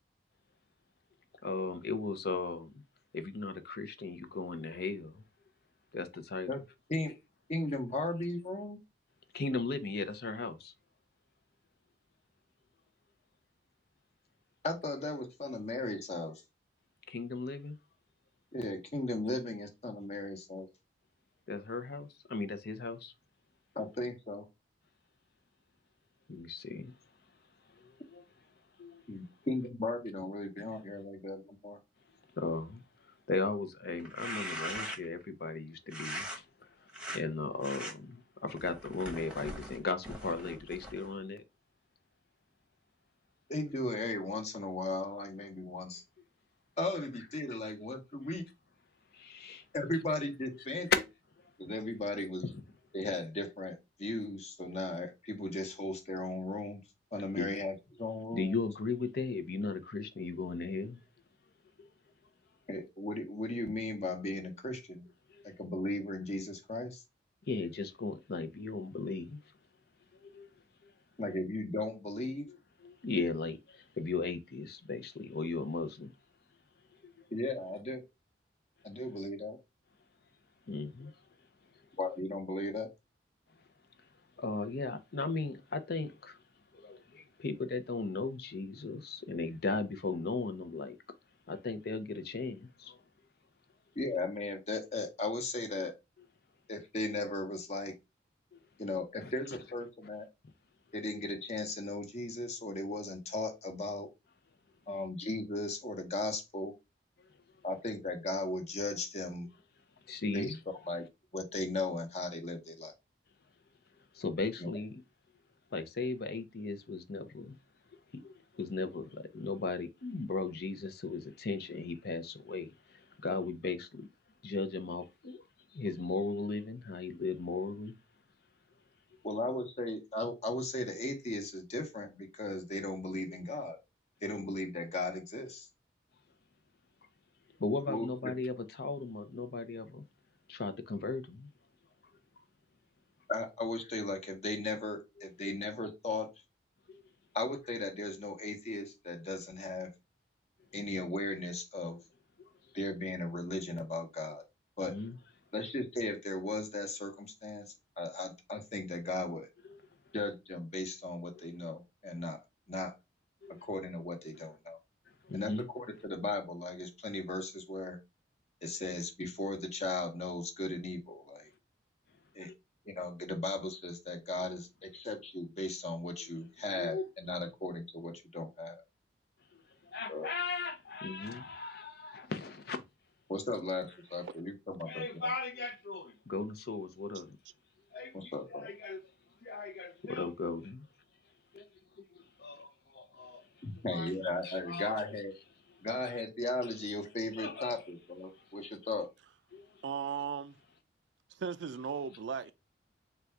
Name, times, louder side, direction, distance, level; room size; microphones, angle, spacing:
voice 1, 1.4-2.8 3.1-5.2 5.9-6.5 9.3-10.7 17.1-17.8 21.5-23.1 26.3-26.9 27.8-28.2 28.8-29.0 32.4-36.7 37.1-41.4 47.5-47.6 49.1-49.6 50.9-51.0 52.4-52.6 57.4-57.5 58.3-61.0 61.8-61.9 65.3-65.4 67.5-69.4 70.1-70.5 70.8-70.9 72.5-72.6 72.8-76.1 77.2-77.3 80.7-81.1 84.4-86.4 86.7-91.0 91.5-93.0 98.5-98.6 99.2-99.3 110.1-110.6 114.1-115.0 115.7-117.6 118.2-124.1 124.4-125.4 125.7-128.0 137.6-140.0 140.5-141.5 146.9-147.0 154.9-155.2 159.7-159.8 163.4-163.6 165.2-165.7 176.7-177.1 179.5-182.8 184.9-187.4 187.9-189.0 189.4-190.9 191.5-191.7 192.0-192.1 192.4-193.4 193.9-195.2 197.3-197.8 198.3-198.4 199.5-199.7, left 3 dB, 60° left, 0.6 m, -37 dB
voice 2, 7.5-8.8 14.6-16.4 18.5-20.7 23.7-24.4 29.1-31.8 43.5-46.0 46.8-48.4 49.7-50.9 51.6-52.5 52.9-56.8 57.1-58.5 62.7-65.1 65.4-67.0 71.2-72.5 77.3-78.0 78.8-79.6 82.0-82.9 94.0-96.0 96.7-98.0 98.8-100.3 100.9-104.1 104.9-106.8 107.6-109.5 110.3-110.5 110.8-111.1 111.3-112.9 114.6-114.7 129.2-133.8 134.2-135.7 137.9-138.3 143.3-146.3 147.3-149.9 150.7-152.0 152.7-154.4 154.8-155.0 155.5-157.7 158.0-159.5 160.1-162.4 162.7-162.9 163.7-164.8 165.3-168.0 168.6-171.5 172.3-172.5 173.0-178.8 180.1-180.3 183.3-185.3 188.1-188.7 193.6-195.3 195.8-199.1, left 2 dB, 40° left, 0.9 m, -37 dB
Bedroom Ripping Paper Far Persp, 34.0-35.2 35.9-36.4 36.9-37.2 37.6-37.9 38.5-41.1, equal, 5° right, 0.9 m, -41 dB
voice 3, 199.8-200.6 201.3-202.5, right 6 dB, 85° right, 0.4 m, -36 dB
4.0 x 2.3 x 4.4 m
head